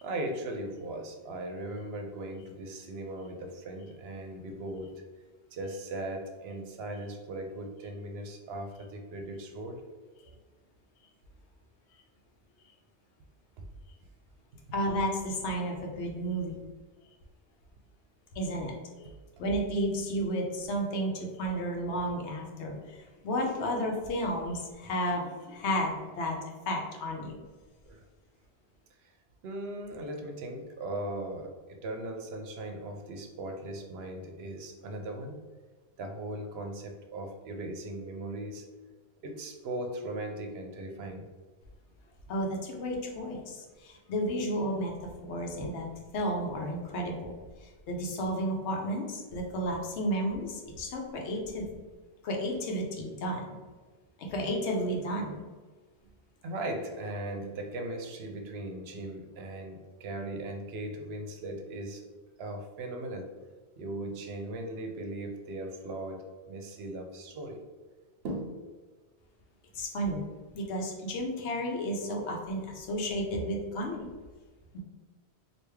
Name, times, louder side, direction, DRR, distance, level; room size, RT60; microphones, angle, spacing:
voice 1, 0.0-5.0 5.5-9.8 13.6-13.7 27.9-28.0 29.0-29.1 29.4-35.4 36.0-38.6 39.2-41.3 56.4-62.0 62.4-63.3 63.8-67.6 68.2-68.6, right 1 dB, 70° right, 4 dB, 0.8 m, -38 dB
voice 2, 14.7-16.6 18.4-18.7 19.0-19.1 19.4-26.4 26.7-27.4 42.3-45.9 46.1-47.3 47.9-51.7 52.2-53.4 54.2-55.4 69.7-70.2 70.5-74.1, equal, 85° left, 1 dB, 1.0 m, -32 dB
3.3 x 2.5 x 3.1 m, 1.3 s
omnidirectional pair, 1.1 m